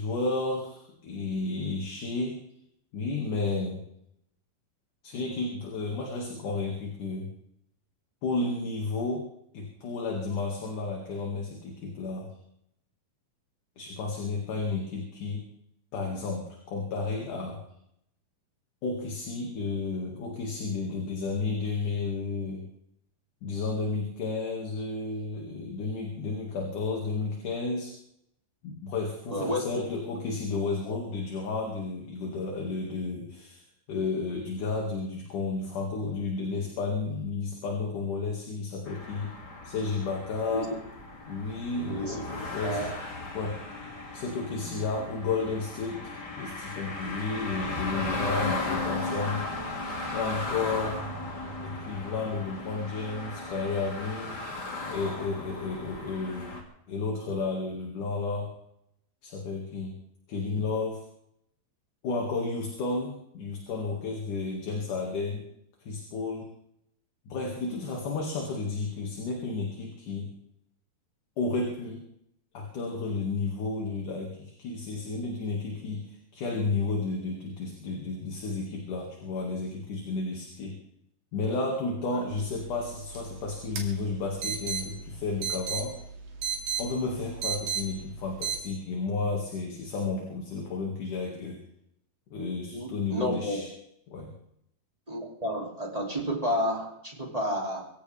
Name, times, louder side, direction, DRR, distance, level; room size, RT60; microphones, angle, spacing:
voice 1, 0.0-2.4 2.9-3.8 5.0-7.3 8.2-9.3 9.5-12.3 13.8-15.4 15.9-17.6 18.8-22.6 23.4-28.0 28.6-33.6 33.9-39.3 39.6-40.7 41.3-42.9 43.3-43.6 44.1-49.5 50.1-51.0 51.6-54.4 54.9-56.6 56.9-58.5 59.2-60.0 60.3-61.0 62.0-65.5 65.8-66.5 67.3-70.3 71.4-72.0 72.5-80.8 81.3-86.0 86.8-91.6 92.3-93.7 94.1-94.3, left 3 dB, 60° left, 0 dB, 3.6 m, -32 dB
voice 2, 29.3-29.8 30.9-31.0 40.5-40.6 41.9-42.9 44.6-44.8 82.1-82.3 92.7-93.7 95.1-97.8, equal, 10° right, 0 dB, 2.5 m, -31 dB
sound 1, 38.9-56.6, left 2 dB, 30° left, 2.9 m, -36 dB
sound 2, 82.3-88.6, right 6 dB, 70° right, 4.2 m, -36 dB
25.0 x 16.0 x 3.5 m, 0.75 s
omnidirectional pair, 4.3 m